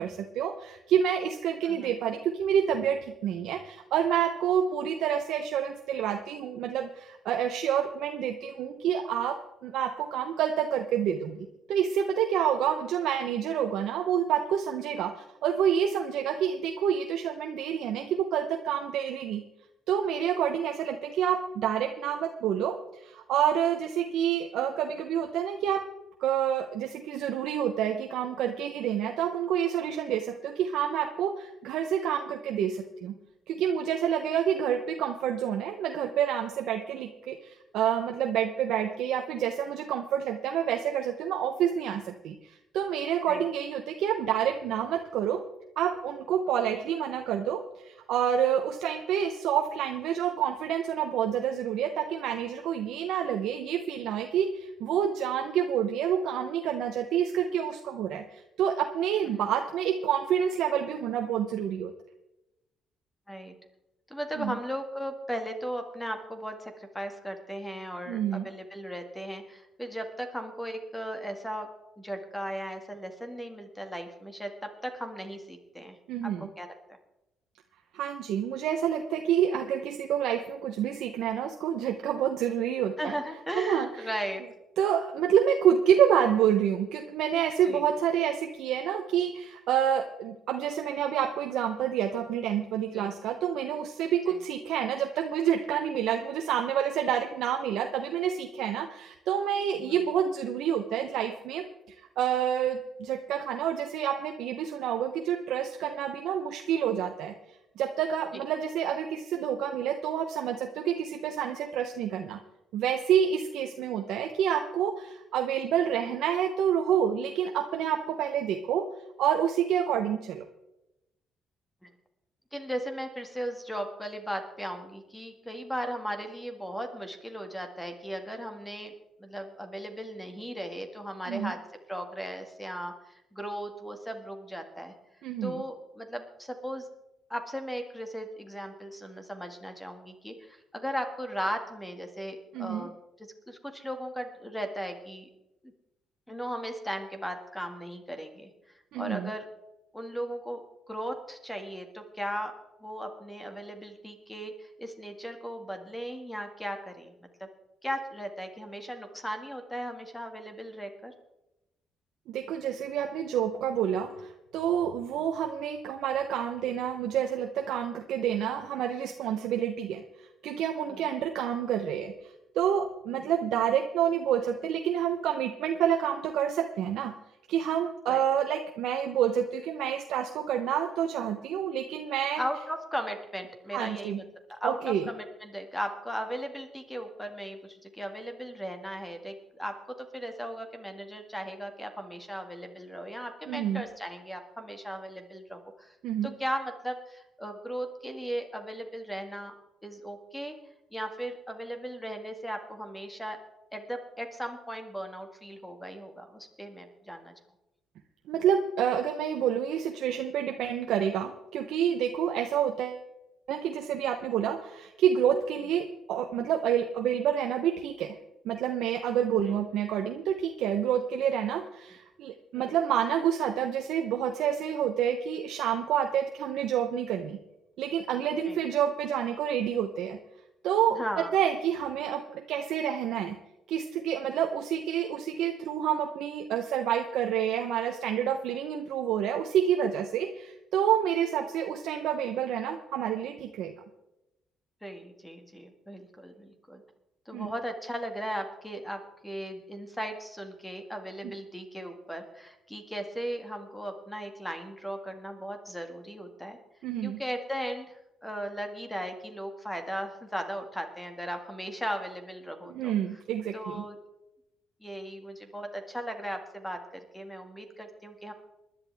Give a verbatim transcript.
कर सकते हो कि मैं इस करके नहीं दे पा रही क्योंकि मेरी तबीयत ठीक नहीं है और मैं आपको पूरी तरह से एश्योरेंस दिलवाती हूँ मतलब अ, एश्योरमेंट देती हूँ कि आप मैं आपको काम कल तक करके दे दूँगी। तो इससे पता है क्या होगा, जो मैनेजर होगा ना वो इस बात को समझेगा और वो ये समझेगा कि देखो ये तो एश्योरमेंट दे रही है ना कि वो कल तक काम दे देगी। तो मेरे अकॉर्डिंग ऐसा लगता है कि आप डायरेक्ट ना मत बोलो और जैसे कि अ, कभी-कभी होता है ना कि आप क जैसे कि ज़रूरी होता है कि काम करके ही देना है, तो आप उनको ये सॉल्यूशन दे सकते हो कि हाँ, मैं आपको घर से काम करके दे सकती हूँ। क्योंकि मुझे ऐसा लगेगा कि घर पे कम्फर्ट ज़ोन है, मैं घर पे आराम से बैठ के लिख के अ, मतलब बेड पे बैठ के या फिर जैसा मुझे कम्फर्ट लगता है, मैं वैसे कर सकती हूँ, मैं ऑफ़िस नहीं आ सकती। तो मेरे राइट। अकॉर्डिंग यही होता है कि आप डायरेक्ट ना मत करो, आप उनको पोलाइटली मना कर दो और उस टाइम पे सॉफ्ट लैंग्वेज और कॉन्फिडेंस होना बहुत ज़्यादा ज़रूरी है ताकि मैनेजर को ये ना लगे, ये फ़ील ना होए कि वो जान के बोल रही है, वो काम नहीं करना चाहती, इस करके उसका हो रहा है। तो अपनी बात में एक कॉन्फिडेंस लेवल भी होना बहुत ज़रूरी होता है। राइट। तो मतलब हुँ। हम लोग पहले तो अपने आप को बहुत सेक्रीफाइस करते हैं और हुँ। अवेलेबल रहते हैं। फिर जब तक हमको एक अ, ऐसा झटका या ऐसा लेसन नहीं मिलता लाइफ में, शायद तब तक हम नहीं सीखते हैं। हुँ, आपको हुँ। क्या लगता है? हाँ जी, मुझे ऐसा लगता है कि अगर किसी को लाइफ़ में कुछ भी सीखना है ना, उसको झटका बहुत ज़रूरी होता है। है ना? राइट। तो मतलब मैं खुद की भी बात बोल रही हूँ क्योंकि मैंने ऐसे जी। बहुत सारे ऐसे किए हैं ना कि अ, अब जैसे मैंने अभी आपको एग्ज़ाम्पल दिया था अपनी टेंथ वाली जी। क्लास का, तो मैंने उससे भी कुछ जी। सीखा है ना, जब तक मुझे झटका नहीं मिला, कि मुझे सामने वाले से डायरेक्ट ना मिला, तभी मैंने सीखा है ना। तो मैं ये हम्म। बहुत ज़रूरी होता है लाइफ़ में अ, झटका खाना और जैसे आपने ये भी सुना होगा कि जो ट्रस्ट करना भी ना मुश्किल हो जाता है। जब तक आप जी। मतलब जैसे अगर किसी से धोखा मिले तो आप समझ सकते हो कि किसी पे आसानी से ट्रस्ट नहीं करना। वैसे ही इस केस में होता है कि आपको अवेलेबल रहना है तो रहो, लेकिन अपने आप को पहले देखो और उसी के अकॉर्डिंग चलो। लेकिन जैसे मैं फिर से उस जॉब वाली बात पे आऊंगी कि कई बार हमारे लिए बहुत मुश्किल हो जाता है कि अगर हमने मतलब अवेलेबल नहीं रहे तो हमारे हुँ। हाथ से प्रोग्रेस या ग्रोथ वो सब रुक जाता है। हुँ, तो हुँ। मतलब सपोज आपसे मैं एक जैसे एग्जांपल समझना चाहूंगी कि अगर आपको रात में जैसे हुँ, हुँ। अ, जैसे कुछ कुछ लोगों का रहता है कि नो हम इस टाइम के बाद काम नहीं करेंगे, हुँ, और हुँ। अगर उन लोगों को ग्रोथ चाहिए तो क्या वो अपने अवेलेबिलिटी के इस नेचर को बदलें या क्या करें? मतलब क्या रहता है कि हमेशा नुकसान ही होता है हमेशा अवेलेबल रहकर? देखो, जैसे भी आपने जॉब का बोला, तो वो हमने हमारा काम देना मुझे ऐसा लगता है काम करके देना हमारी रिस्पॉन्सिबिलिटी है, क्योंकि हम उनके हम्म। अंडर काम कर रहे हैं। तो मतलब डायरेक्ट नो नहीं बोल सकते, लेकिन हम कमिटमेंट वाला काम तो कर सकते हैं ना, कि हम अ, राइट। लाइक मैं ये बोल सकती हूँ कि मैं इस टास्क को करना तो चाहती हूँ, लेकिन मैं आउट ऑफ कमिटमेंट हाँ मेरा यही जी, मतलब था, आउट ओके। ऑफ कमिटमेंट आपको अवेलेबिलिटी के ऊपर मैं ये पूछ रही थी कि अवेलेबल रहना है, लाइक आपको तो फिर ऐसा होगा कि मैनेजर चाहेगा कि आप हमेशा अवेलेबल रहो या आपके हुँ, हुँ। मेंटर्स चाहेंगे आप हमेशा अवेलेबल रहो। हुँ, तो हुँ। क्या मतलब ग्रोथ के लिए अवेलेबल रहना इज ओके, या फिर अवेलेबल रहने से आपको हमेशा at the at some point burnout feel होगा ही होगा? उस पे मैं जानना चाहूँ। मतलब अ, अगर मैं ये बोलूँ ये सिचुएशन पे डिपेंड करेगा क्योंकि देखो ऐसा होता है ना कि जैसे भी आपने बोला कि ग्रोथ के लिए अ, मतलब अवेल अवेलेबल रहना भी ठीक है। मतलब मैं अगर बोलूँ हम्म। अपने अकॉर्डिंग तो ठीक है ग्रोथ के लिए रहना ल हम्म। मतलब माना गुस्सा आता है। अब जैसे बहुत से ऐसे होते हैं कि शाम को आते हैं कि हमने जॉब नहीं करनी, लेकिन अगले दिन फिर जॉब पे जाने को रेडी होते हैं। तो हाँ। पता है कि हमें अप कैसे रहना है। किस्त के मतलब उसी के उसी के थ्रू हम अपनी अ, सर्वाइव कर रहे हैं, हमारा स्टैंडर्ड ऑफ लिविंग इम्प्रूव हो रहा है उसी की वजह से। तो मेरे हिसाब से उस टाइम पे अवेलेबल रहना हमारे लिए ठीक रहेगा। जी, जी, जी। बिल्कुल, बिल्कुल। तो हुँ, बहुत अच्छा लग रहा है आपके आपके इनसाइट्स सुन के हुँ, अवेलेबिलिटी के ऊपर, कि कैसे हमको अपना एक लाइन ड्रॉ करना बहुत ज़रूरी होता है। हुँ, हुँ, क्योंकि एट द एंड अ, लग ही रहा है कि लोग फ़ायदा ज़्यादा उठाते हैं अगर आप हमेशा अवेलेबल रहो तो। हुँ, तो एग्ज़ैक्टली। यही मुझे बहुत अच्छा लग रहा है आपसे बात करके। मैं उम्मीद करती हूँ कि हम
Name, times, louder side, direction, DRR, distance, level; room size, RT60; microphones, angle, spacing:
voice 1, 0.0-19.4 19.9-25.8 26.2-33.1 33.5-45.4 45.8-61.9 64.4-64.5 68.1-68.5 76.1-76.5 77.9-83.1 83.5-83.9 84.8-101.7 102.2-107.3 107.8-112.4 112.7-118.8 119.2-120.5 131.3-131.5 135.2-135.6 142.5-142.9 148.9-149.3 162.3-177.1 177.5-182.4 183.7-184.2 184.6-185.1 193.5-193.8 196.0-196.3 208.3-213.0 213.5-218.2 218.4-227.4 227.8-230.2 230.6-233.4 233.7-243.7 247.3-247.5 256.8-257.2 262.7-263.8, right 9 dB, 85° right, 5 dB, 0.8 m, -28 dB
voice 2, 1.6-1.9 43.3-43.4 63.3-63.5 64.1-71.7 72.0-76.0 76.2-76.7 83.0-84.4 87.7-87.9 92.9-93.1 94.3-94.4 99.8-100.0 121.8-121.9 122.5-128.9 129.2-131.6 131.9-134.9 135.4-136.9 137.3-142.9 143.2-145.3 146.3-148.5 149.0-149.5 149.9-152.5 152.8-157.1 157.8-161.1 170.9-171.0 178.1-178.2 182.4-184.2 184.5-184.8 185.1-196.0 196.2-199.6 199.8-200.6 200.9-203.4 203.7-207.3 219.5-219.6 222.5-222.8 228.5-228.6 230.9-231.4 244.8-246.8 247.3-256.6 257.0-262.9 263.5-264.0 264.8-268.3, equal, 5° left, 6 dB, 1.9 m, -37 dB
20.0 x 11.0 x 3.5 m, 0.92 s
cardioid pair, 90°, 0 cm